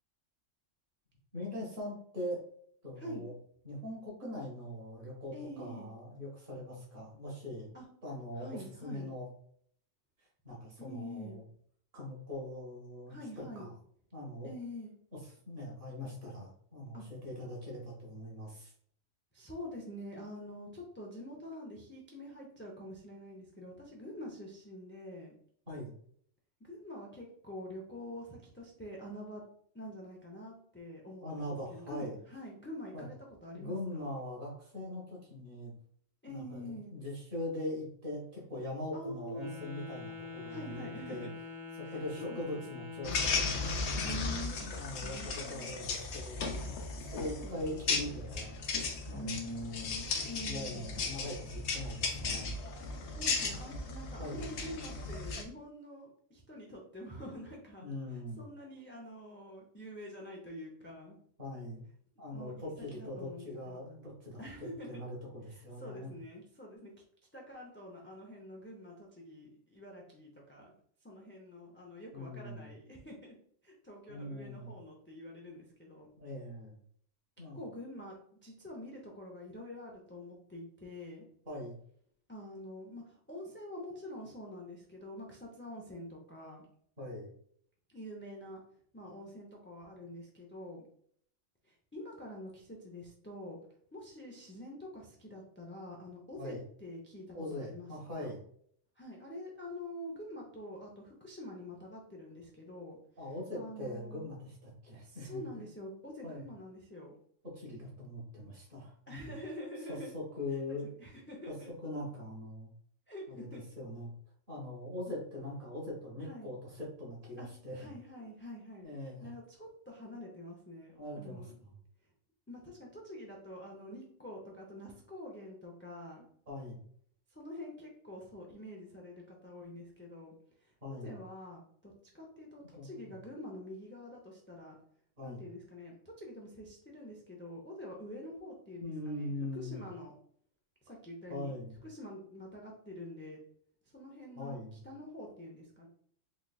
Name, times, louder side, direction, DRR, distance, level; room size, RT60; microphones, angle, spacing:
voice 1, 1.3-2.4 2.8-3.3 3.6-7.7 8.0-9.3 10.4-11.4 11.9-13.7 14.1-14.5 15.4-18.7 25.7-25.9 31.2-32.2 32.9-33.1 33.5-35.7 36.3-41.3 41.8-44.3 44.7-46.7 47.0-48.6 49.0-49.9 50.4-52.5 54.2-54.4 57.8-58.4 61.4-61.8 62.2-64.4 64.8-66.1 72.1-72.7 74.1-74.7 76.2-76.8 77.4-77.6 81.4-81.8 87.0-87.3 96.4-96.6 97.3-98.4 103.2-105.7 106.2-106.5 107.4-109.3 109.9-110.9 111.5-111.6 111.8-112.7 113.3-114.1 114.5-117.9 118.8-119.3 121.0-121.7 126.5-126.8 130.8-131.2 132.7-133.1 135.2-135.4 138.8-139.8 141.3-141.8 144.3-144.8, left 1 dB, 45° right, -4 dB, 1.6 m, -42 dB
voice 2, 3.0-3.3 5.3-5.9 7.7-7.8 8.4-9.1 10.8-11.4 13.1-13.7 14.4-14.9 16.9-17.0 19.3-25.4 26.6-29.5 29.7-33.2 33.4-33.7 34.1-34.2 36.2-36.9 38.9-39.5 40.5-41.3 41.8-42.7 44.0-44.7 45.0-45.9 46.6-46.7 47.3-48.2 49.1-50.9 53.1-57.9 58.4-61.2 62.3-63.8 64.4-65.0 65.5-66.9 67.3-70.7 71.0-73.4 73.6-76.1 77.5-81.3 82.3-86.7 87.9-88.6 88.9-90.9 91.6-93.6 93.9-98.3 99.0-103.0 103.5-104.3 105.0-107.2 109.1-110.2 110.8-111.7 113.1-113.6 116.2-116.6 117.4-117.5 117.8-118.9 119.2-121.6 122.5-126.3 127.3-130.3 130.6-130.7 131.0-134.8 135.2-140.1 140.8-141.5 141.8-143.4 143.9-145.9, left 1 dB, 15° left, -1 dB, 0.4 m, -46 dB
Wind instrument woodwind instrument, 39.3-43.9, left 4 dB, 65° right, 1.3 m, -45 dB
sound 1, 43.0-55.4, left 4 dB, 65° left, 0.9 m, -36 dB
3.9 x 3.1 x 2.3 m, 0.62 s
omnidirectional pair, 1.3 m